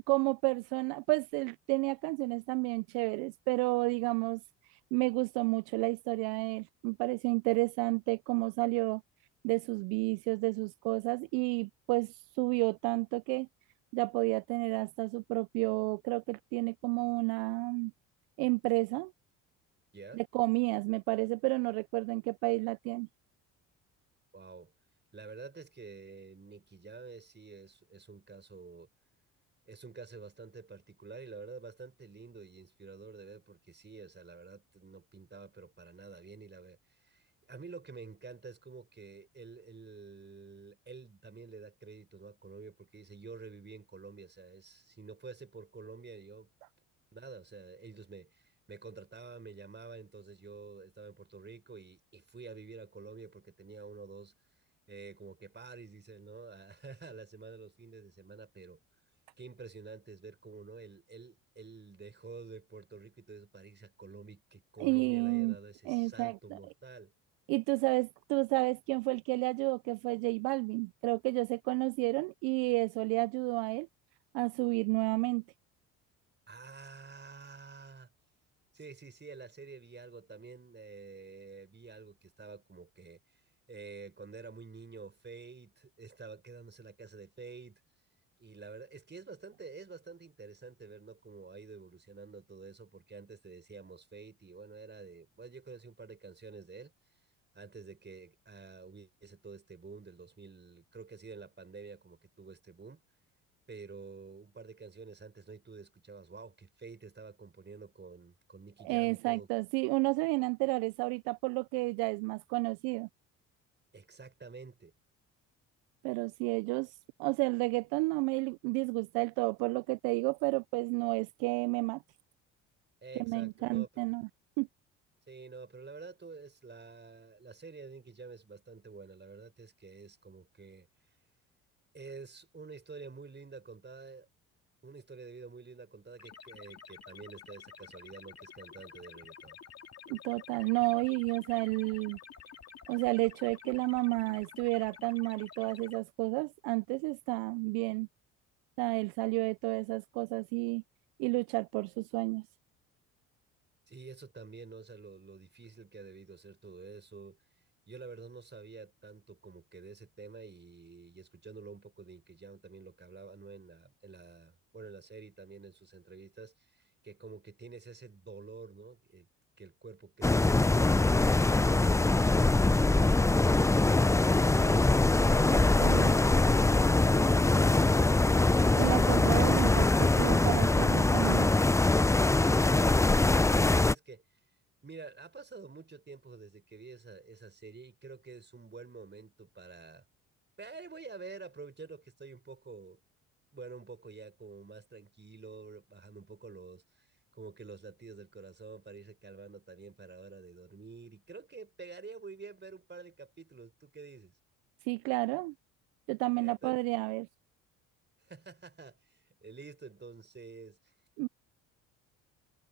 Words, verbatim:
Como persona, pues él tenía canciones también chéveres, pero digamos, me gustó mucho la historia de él. Me pareció interesante cómo salió de sus vicios, de sus cosas y pues subió tanto que ya podía tener hasta su propio, creo que tiene como una empresa ¿Ya? de comidas, me parece, pero no recuerdo en qué país la tiene. Wow. La verdad es que Nicky Jam sí es, es un caso, es un caso bastante particular y la verdad bastante lindo y inspirador de ver porque sí, o sea, la verdad no pintaba pero para nada bien y la ve- A mí lo que me encanta es como que él, él, él también le da crédito, ¿no? a Colombia porque dice, yo reviví en Colombia, o sea, es, si no fuese por Colombia, yo, nada, o sea, ellos me, me contrataban, me llamaban, entonces yo estaba en Puerto Rico y, y fui a vivir a Colombia porque tenía uno o dos, eh, como que paris, dicen, ¿no? A, a la semana, los fines de semana, pero qué impresionante es ver cómo, ¿no? Él, él, él dejó de Puerto Rico y todo eso para irse a Colombia y que Colombia le haya Y dado ese salto exacto. mortal. Y tú sabes, tú sabes quién fue el que le ayudó, que fue J Balvin. Creo que ellos se conocieron y eso le ayudó a él a subir nuevamente. Ah, sí, sí, sí, en la serie vi algo también, eh, vi algo que estaba como que eh, cuando era muy niño, Fate, estaba quedándose en la casa de Fate, y la verdad es que es bastante, es bastante interesante ver, ¿no? Cómo ha ido evolucionando todo eso, porque antes te decíamos Fate, y bueno, era de, bueno, yo conocí un par de canciones de él, antes de que ah, hubiese todo este boom del dos mil, creo que ha sido en la pandemia como que tuvo este boom, pero un par de canciones antes, ¿no? Y tú escuchabas, wow, que Fate estaba componiendo con, con Nicky Jam y todo. Exacto, sí, uno se viene a enterar es ahorita por lo que ya es más conocido, Exactamente. pero si ellos, o sea, el reggaetón no me disgusta del todo por lo que te digo, pero pues no es que me mate, que me Exacto, no, encante, pero no. sí, no, pero la verdad tú es la, la serie de Nicky Jam es bastante buena. La verdad es que es como que es una historia muy linda contada, una historia de vida muy linda contada que, que, que también está esa casualidad, ¿no? Que es cantante de reggaetón. Total, no, y o sea, el, o sea, el hecho de que la mamá estuviera tan mal y todas esas cosas, antes está bien, o sea, él salió de todas esas cosas y, y luchar por sus sueños. Sí, eso también, ¿no? O sea, lo, lo difícil que ha debido ser todo eso. Yo la verdad no sabía tanto como que de ese tema y, y escuchándolo un poco de Inky Jam también lo que hablaba, ¿no? En la, en la, bueno, en la serie y también en sus entrevistas, que como que tienes ese dolor, ¿no? Que, que el cuerpo crece y todo eso. Se la corta de pronto porque se está entrecortando. Sí, es que, mira, ha pasado mucho tiempo desde que vi esa, esa serie y creo que es un buen momento para... Eh, voy a ver, aprovechando que estoy un poco, bueno, un poco ya como más tranquilo, bajando un poco los, como que los latidos del corazón para irse calmando también para hora de dormir. Y creo que pegaría muy bien ver un par de capítulos. ¿Tú qué dices? Sí, claro, yo también la Entonces, podría ver. listo, entonces,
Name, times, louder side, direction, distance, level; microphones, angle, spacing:
voice 1, 0.1-4.4 4.9-9.0 9.4-13.5 13.9-17.9 18.4-19.1 20.1-23.1 64.8-65.5 65.9-66.6 67.5-73.9 74.3-75.4 108.8-113.1 116.0-116.9 117.2-122.0 123.2-124.2 124.6-124.7 140.1-142.2 142.9-148.1 148.8-150.8 151.2-152.4 175.8-176.1 178.8-181.5 204.9-205.5 206.1-207.3 211.2-211.3, right 28 dB, 70° right, 0.6 m, -31 dB
voice 2, 24.3-24.7 25.1-28.9 29.7-46.5 47.1-54.3 54.9-58.8 59.4-67.1 76.5-78.1 78.7-83.2 83.7-87.8 88.4-96.9 97.5-103.0 103.7-109.5 113.9-114.9 123.0-124.1 125.3-130.9 131.9-134.3 134.8-139.6 153.9-157.4 157.9-169.3 169.6-174.0 182.3-184.2 184.8-190.0 190.6-193.0 193.5-204.3 206.3-206.8 208.2-210.9, right 4 dB, 25° right, 6.6 m, -49 dB
sound 1, 136.2-146.0, left 7 dB, 40° left, 2.8 m, -51 dB
sound 2, 170.2-183.9, left 2 dB, 10° left, 0.6 m, -23 dB
hypercardioid pair, 65°, 39 cm